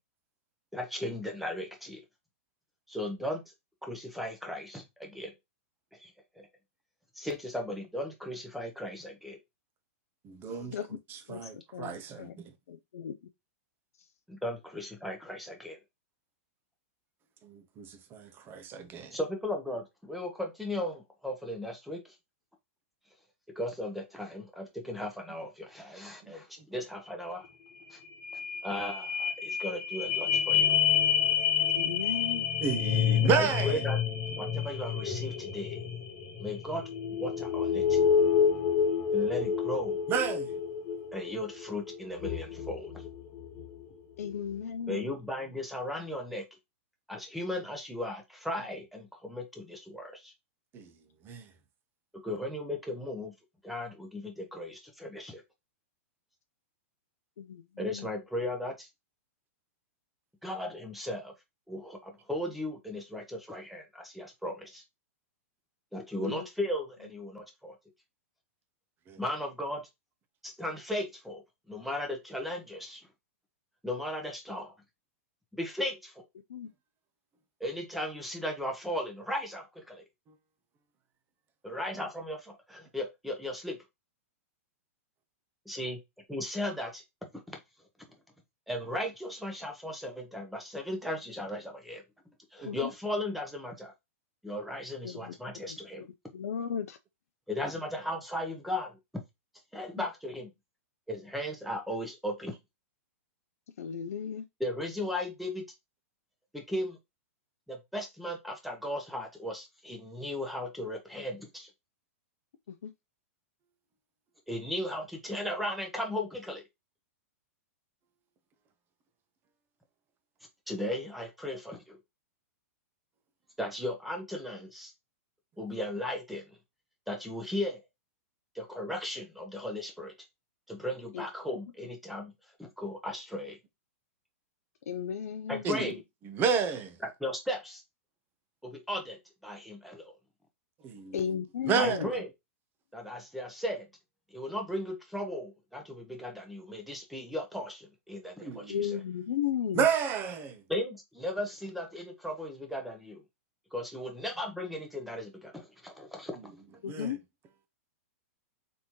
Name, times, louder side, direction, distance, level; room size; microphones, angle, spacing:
voice 1, 0.7-2.0 2.9-3.4 3.8-5.3 5.9-6.1 6.4-6.5 7.2-9.4 14.3-15.8 19.1-22.1 23.5-27.5 27.9-28.0 28.3-30.8 33.3-34.0 34.4-35.8 36.4-38.0 39.1-40.0 41.1-43.0 44.9-46.5 47.1-50.3 52.2-53.3 53.6-55.4 57.8-58.9 60.4-61.3 61.7-64.8 65.9-67.8 69.2-69.8 70.4-71.4 71.7-73.1 73.8-74.7 75.5-76.2 77.6-80.0 81.6-83.8 85.7-86.0 86.3-87.0 87.3-87.6 88.7-92.0 92.5-93.9 94.4-96.1 97.5-99.0 99.7-100.5 101.1-102.6 104.6-105.6 106.5-107.0 107.7-111.7 114.5-116.6 120.7-122.0 123.6-124.9 125.6-126.6 127.1-127.9 128.5-130.1 130.7-132.3 132.6-133.6 135.5-136.0 137.2-137.8 138.6-140.1 141.7-142.3 142.9-143.9 144.3-149.0 150.7-153.2 153.7-156.3, left 1 dB, ahead, 1.0 m, -36 dB
voice 2, 10.2-10.7 11.1-12.3 17.4-19.2 26.2-26.3 32.6-33.8 40.1-40.5 50.7-50.8 51.2-51.5 69.1-69.2 92.6-92.8 135.6-135.9 136.2-137.0 140.8-141.4 141.6-142.2 148.4-148.9 149.7-150.6 156.4-156.5 156.8-157.2, right 6 dB, 25° right, 0.8 m, -31 dB
voice 3, 11.7-12.3 12.9-13.1 31.7-32.5 44.2-45.1 57.4-58.0 66.2-66.5 76.5-76.7 92.6-92.9 95.0-95.3 96.3-97.0 100.0-100.1 103.8-104.4 112.7-112.9 131.1-131.2 134.9-135.7 141.1-142.1 148.7-149.9 156.8-157.2, left 8 dB, 85° left, 0.5 m, -34 dB
sound 1, 27.4-27.5 27.8-43.7 44.2-44.3, left 8 dB, 30° left, 1.3 m, -29 dB
4.1 x 3.4 x 3.0 m
hypercardioid pair, 135°, 8 cm